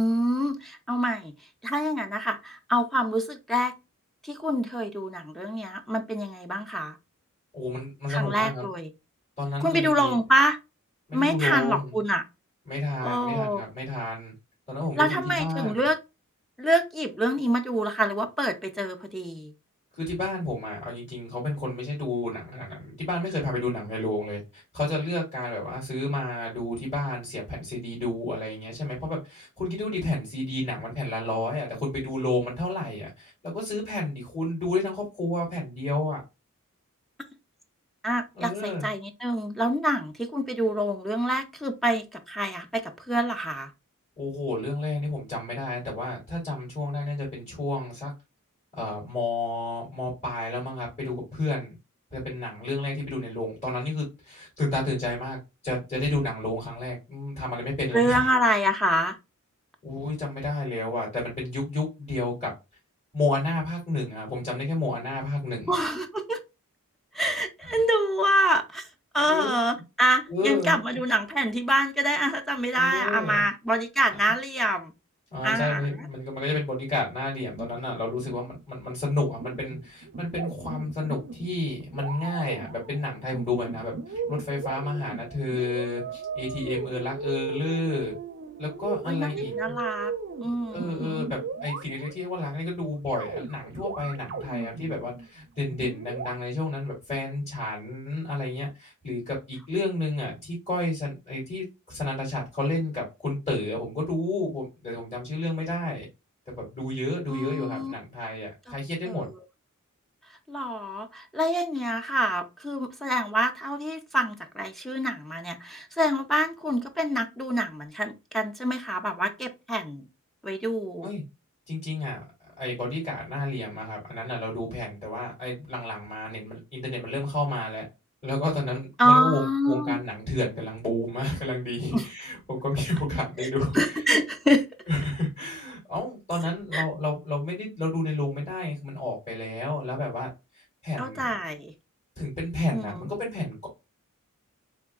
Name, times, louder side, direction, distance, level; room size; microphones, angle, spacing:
voice 1, 0.0-1.3 1.6-3.7 4.2-7.0 8.1-8.9 9.6-10.6 11.1-12.2 13.0-13.6 15.0-16.0 16.6-19.5 38.0-43.7 57.9-59.2 65.7-66.4 67.1-68.8 69.1-74.9 75.4-75.8 89.0-90.1 90.4-91.3 107.3-107.9 109.1-109.2 110.5-120.1 120.4-121.1 129.0-130.0 131.9-132.0 133.4-133.5 133.7-134.7 136.7-136.8 141.0-141.7 142.7-143.1, equal, ahead, 0.5 m, -26 dB
voice 2, 7.5-8.7 9.4-10.2 11.1-12.0 12.7-14.3 14.7-15.8 19.9-36.2 38.3-38.9 44.2-48.1 48.7-51.8 52.1-55.4 55.6-58.2 59.8-62.5 63.1-65.8 67.6-67.8 69.2-69.5 70.3-70.8 72.7-73.4 75.3-88.2 88.6-89.8 90.7-106.1 106.5-109.3 121.0-121.2 121.7-122.2 122.6-127.8 128.2-134.0 134.9-140.3 140.8-141.3 142.2-143.7, left 2 dB, 35° left, 2.3 m, -31 dB
sound 1, 77.5-78.9 79.2-92.4 93.1-96.4, right 5 dB, 55° right, 0.5 m, -36 dB
3.5 x 3.5 x 2.2 m
head